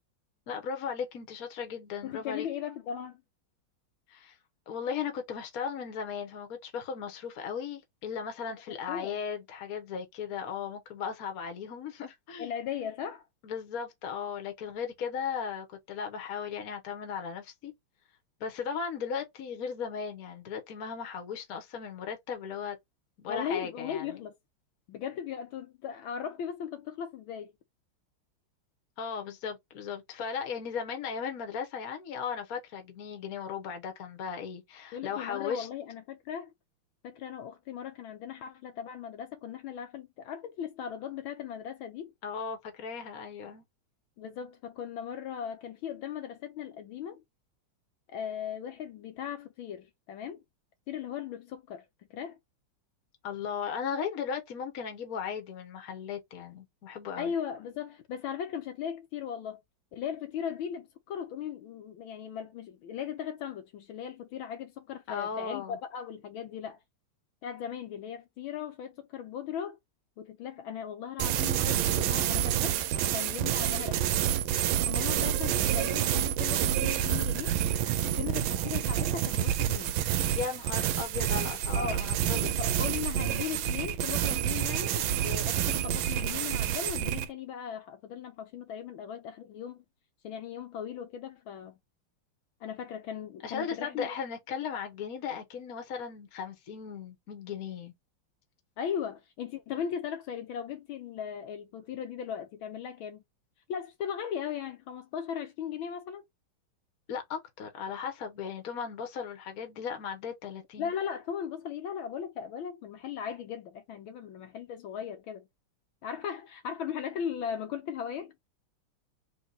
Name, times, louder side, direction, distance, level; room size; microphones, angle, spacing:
voice 1, 0.5-2.5 4.1-4.4 4.7-12.6 13.4-17.7 18.4-22.8 23.2-24.2 29.0-35.7 42.2-43.6 53.2-57.3 65.1-65.8 80.3-82.7 93.4-97.9 107.1-110.9, left 7 dB, 50° left, 1.3 m, -37 dB
voice 2, 2.0-3.2 8.7-9.1 12.4-13.2 23.3-24.3 24.9-27.5 34.9-36.5 37.0-42.1 44.2-47.2 48.1-50.4 50.9-51.8 52.1-52.4 57.2-59.6 59.9-66.8 67.4-69.8 70.2-72.8 73.1-74.1 74.9-77.5 78.1-79.9 81.7-82.1 82.6-89.8 90.2-91.7 92.6-94.1 98.8-103.2 103.7-106.2 110.8-115.4 116.0-118.3, left 8 dB, 75° left, 1.5 m, -38 dB
sound 1, 71.2-87.3, right 10 dB, 75° right, 1.3 m, -28 dB
3.6 x 3.5 x 4.0 m
omnidirectional pair, 2.3 m